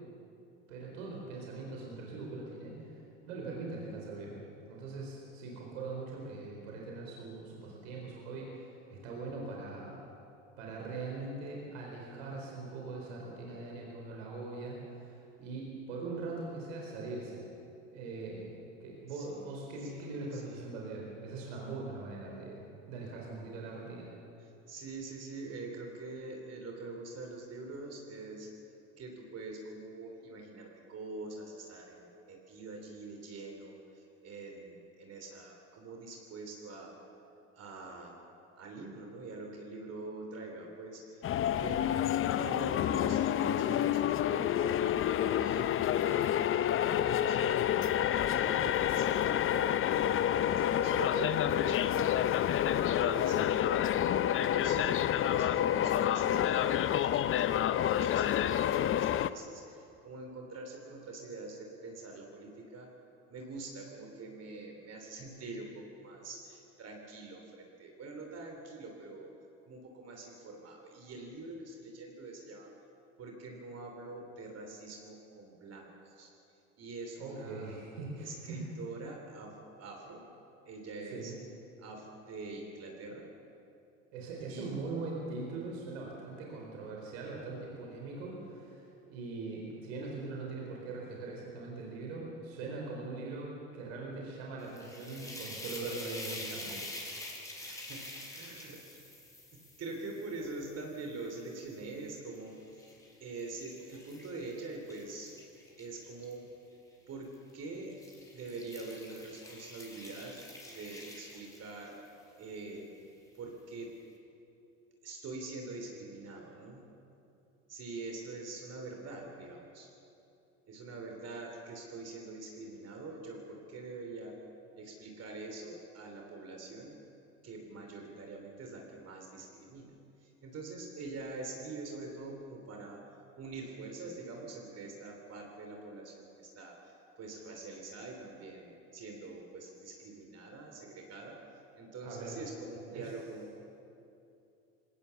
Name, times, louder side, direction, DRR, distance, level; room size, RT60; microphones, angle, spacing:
voice 1, 0.7-2.9 3.3-4.4 4.7-10.0 10.6-17.4 17.9-18.5 18.8-24.1 53.3-53.5 77.2-78.6 81.1-81.4 84.1-88.8 89.1-96.8 142.0-142.4 142.9-143.1, right 3 dB, 80° right, -1 dB, 4.2 m, -41 dB
voice 2, 19.8-20.4 24.4-28.5 29.0-37.0 37.5-38.2 38.6-41.3 41.5-46.5 46.9-52.4 53.0-54.1 54.5-62.9 63.3-69.3 69.6-72.7 73.2-76.3 76.8-77.8 78.2-80.2 80.7-81.3 81.8-83.3 84.5-84.8 97.6-98.8 99.5-102.6 103.2-105.3 105.8-106.5 107.1-108.0 108.3-110.4 110.7-112.0 112.4-112.9 113.3-113.9 115.0-116.9 117.7-119.9 120.7-124.4 124.8-127.0 127.4-129.9 130.2-133.0 133.4-141.4 141.8-143.6, right 3 dB, 40° right, 2 dB, 3.5 m, -45 dB
sound 1, 41.2-59.3, left 10 dB, 35° left, 0.6 m, -28 dB
sound 2, 94.6-101.8 102.4-106.3 107.2-107.5 107.9-112.1, left 1 dB, 10° left, 5.0 m, -47 dB
20.5 x 18.5 x 7.0 m, 2.7 s
hypercardioid pair, 85°, 38 cm